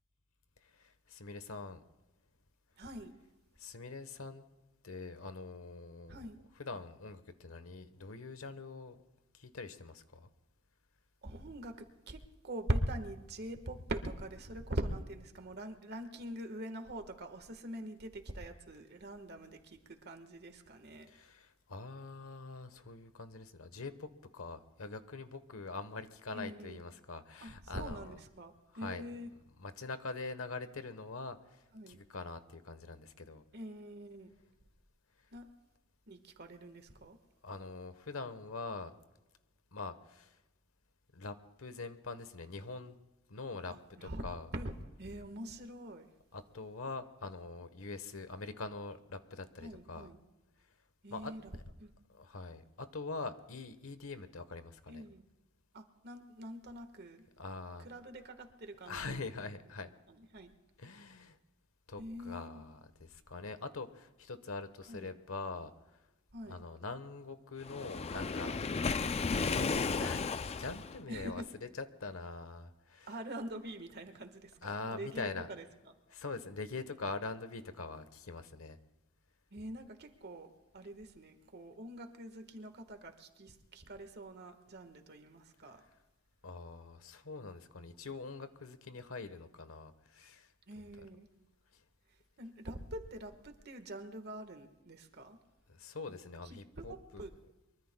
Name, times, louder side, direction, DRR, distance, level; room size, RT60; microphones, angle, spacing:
voice 1, 0.6-1.8 3.6-4.4 4.8-6.2 6.6-9.0 9.3-10.3 21.1-28.1 28.8-29.0 29.6-33.4 37.4-38.9 39.7-40.4 41.1-43.0 43.3-43.7 44.0-44.5 46.3-50.1 51.1-51.3 52.2-55.0 57.4-57.9 58.9-59.9 60.8-61.4 61.9-66.0 66.5-68.6 70.0-73.1 74.6-75.5 76.1-78.8 86.4-90.5 91.7-91.8 95.7-97.2, left 3 dB, 90° left, 11 dB, 1.1 m, -44 dB
voice 2, 2.8-3.1 6.1-6.4 11.2-21.2 26.3-26.8 27.4-29.3 31.7-32.0 33.5-34.3 35.3-35.5 36.1-37.2 43.7-44.2 44.5-44.7 45.0-46.1 49.6-50.2 51.0-51.5 51.8-51.9 54.9-55.3 55.7-57.3 57.8-59.5 60.1-60.5 62.0-62.6 64.8-65.1 66.3-66.6 69.1-69.9 71.1-71.5 73.1-76.0 79.5-85.8 90.7-91.3 92.1-95.4 96.4-97.3, right 1 dB, 50° right, 7 dB, 1.5 m, -43 dB
Waves surf, 67.6-71.0, left 4 dB, 30° left, 0.4 m, -34 dB
24.0 x 23.5 x 2.3 m, 1.0 s
head